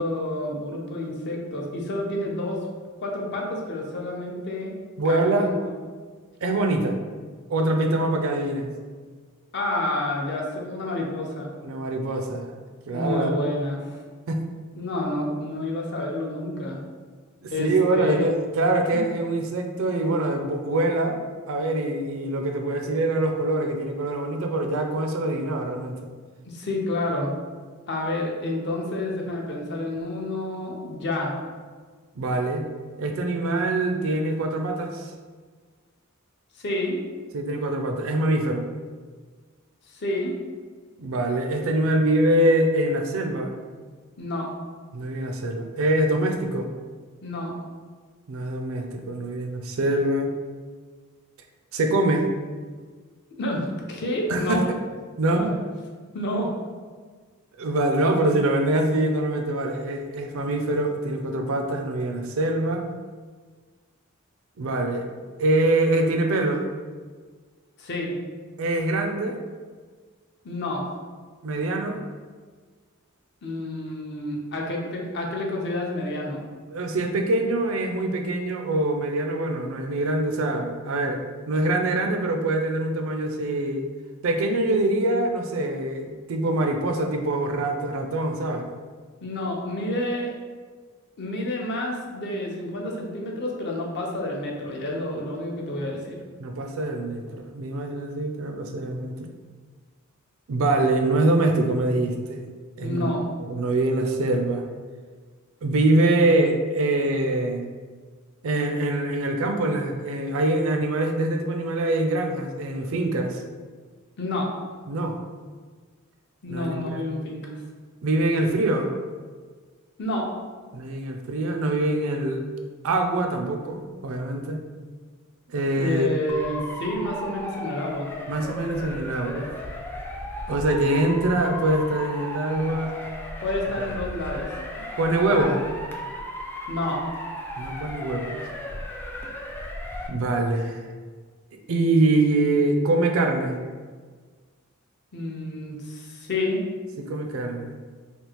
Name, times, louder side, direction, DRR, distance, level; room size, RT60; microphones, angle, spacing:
voice 1, 0.0-2.7 3.0-4.8 5.0-5.6 9.5-11.5 12.9-14.0 14.7-16.8 17.5-18.3 18.9-19.0 26.4-27.3 27.9-31.3 36.6-37.0 39.9-40.3 44.2-44.5 47.2-47.5 53.4-54.7 55.4-55.5 56.1-56.5 67.8-68.1 70.4-70.8 73.4-76.4 89.2-90.3 91.2-96.2 102.8-103.2 114.2-114.5 116.4-117.4 120.0-120.3 125.8-128.1 133.4-134.8 135.2-135.5 136.7-137.0 145.1-146.6, left 1 dB, 55° left, -1 dB, 0.6 m, -29 dB
voice 2, 5.0-5.5 6.4-7.0 7.5-8.7 11.6-12.5 12.9-13.3 14.3-14.5 17.4-21.2 21.5-26.0 32.2-32.7 33.0-35.1 37.3-38.7 41.0-43.5 44.9-46.7 48.3-50.3 51.7-52.3 54.3-54.6 55.2-55.4 57.6-62.8 64.6-65.1 65.4-66.7 68.6-69.4 71.4-72.0 76.7-83.8 84.2-88.7 96.4-99.3 100.5-102.4 102.8-104.6 105.6-107.7 108.4-113.4 114.9-115.2 116.5-117.0 118.0-118.9 120.7-122.4 122.8-124.6 125.5-126.2 128.3-129.6 130.5-132.9 133.7-133.8 135.0-135.6 137.6-138.3 140.1-140.8 141.7-143.6 147.0-147.7, right 2 dB, 70° right, 4 dB, 0.4 m, -24 dB
Motor vehicle (road) / Siren, 126.3-140.1, equal, 10° left, 0.3 m, -35 dB
3.5 x 2.4 x 2.9 m, 1.5 s
head